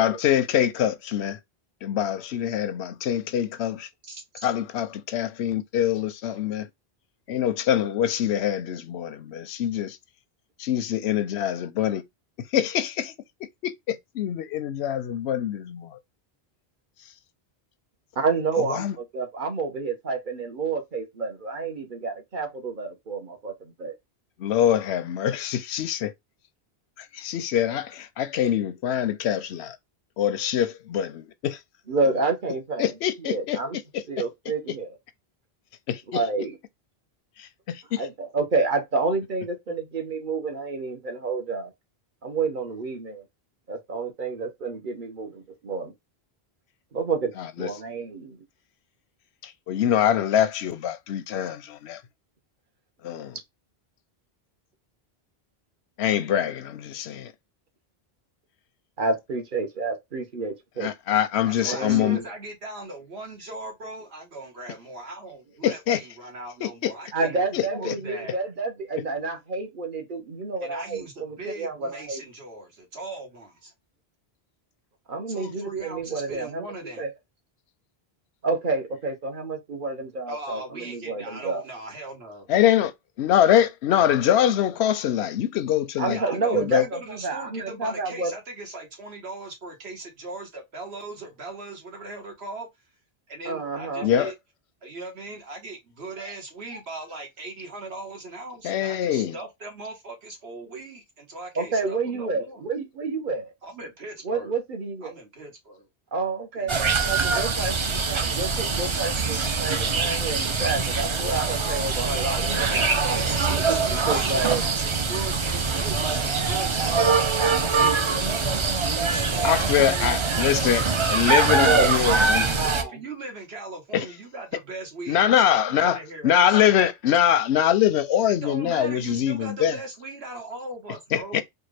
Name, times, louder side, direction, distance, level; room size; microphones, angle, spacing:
voice 1, 0.0-1.4 1.8-3.9 4.4-6.7 7.3-10.0 10.6-12.0 12.5-13.1 13.6-16.0 18.6-19.0 24.4-26.1 27.0-29.8 30.2-31.6 32.8-33.6 33.9-34.0 35.9-36.2 37.4-38.0 47.4-47.7 49.4-52.0 53.0-53.4 56.0-57.3 60.8-62.2 65.6-66.0 66.6-66.9 67.5-67.9 82.5-82.9 83.2-86.2 86.5-86.9 94.0-94.3 98.6-99.4 119.4-122.4 123.9-124.1 125.1-126.0 126.2-129.8 131.1-131.4, left 10 dB, 90° left, 0.8 m, -24 dB
voice 2, 4.0-4.5 61.4-67.5 67.7-68.4 70.6-73.7 75.3-77.1 80.3-82.5 86.0-92.7 93.3-94.3 94.8-102.6 103.6-104.5 105.0-105.9 106.5-107.0 112.1-117.0 117.6-120.2 121.4-126.8 128.3-131.4, right 2 dB, 75° right, 1.6 m, -39 dB
voice 3, 18.2-23.9 31.9-32.9 33.2-33.8 34.1-35.0 36.1-36.6 38.0-41.7 42.2-43.2 43.7-45.9 46.9-47.3 47.6-48.4 59.0-60.9 61.6-62.2 67.1-72.2 75.1-76.7 77.0-77.1 78.4-81.6 86.0-88.3 93.4-94.1 101.5-103.5 104.2-105.1 106.1-112.9 113.5-113.8 114.1-114.7 121.6-123.0, right 4 dB, 55° right, 1.1 m, -29 dB
sound 1, 106.7-122.8, right 4 dB, 40° right, 0.5 m, -24 dB
4.4 x 2.4 x 3.2 m
omnidirectional pair, 1.1 m